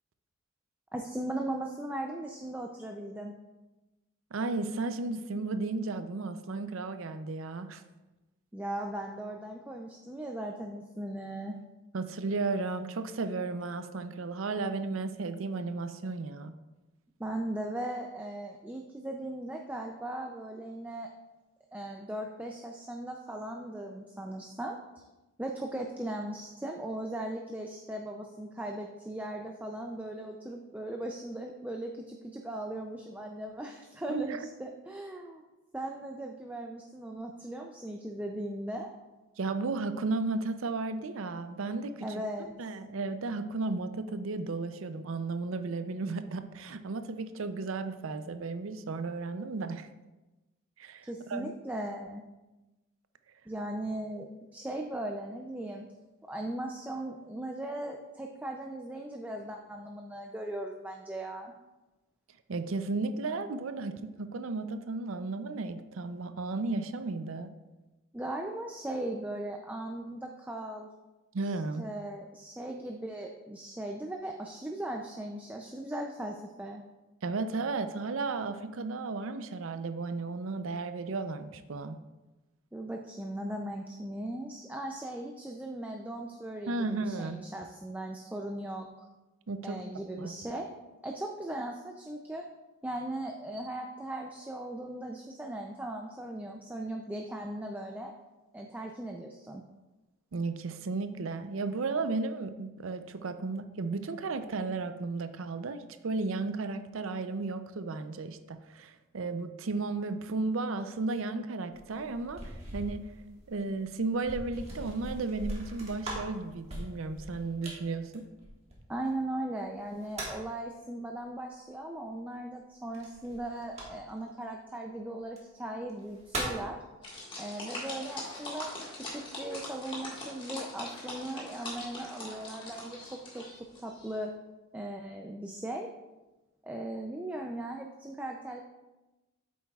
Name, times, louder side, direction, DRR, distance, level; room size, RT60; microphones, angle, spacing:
voice 1, 0.9-3.3 8.5-11.6 17.2-21.1 21.7-25.0 25.4-35.4 35.7-38.9 42.0-42.5 51.1-52.2 53.5-55.9 56.3-61.5 68.1-70.9 71.8-76.8 82.7-88.9 89.6-90.7 91.0-92.5 92.8-98.1 98.5-99.6 118.9-126.8 127.4-128.7 129.0-133.0 133.3-133.4 133.8-134.3 134.7-135.9 136.6-138.6, right 1 dB, 10° right, 2 dB, 0.4 m, -38 dB
voice 2, 4.3-7.8 11.9-16.5 34.1-34.5 39.4-42.1 42.4-49.9 50.8-51.5 62.5-67.5 71.3-71.8 77.2-82.0 86.7-87.4 89.5-89.8 90.2-90.4 100.3-113.0 113.5-118.2, right 3 dB, 75° right, 10 dB, 0.5 m, -34 dB
sound 1, 111.7-119.1 119.8-120.6 122.9-124.3 125.2-125.4 125.9-126.7, right 1 dB, 30° right, 1.6 m, -41 dB
sound 2, 127.0-134.2, left 2 dB, 25° left, 1.7 m, -42 dB
8.8 x 7.2 x 2.4 m, 1.1 s
head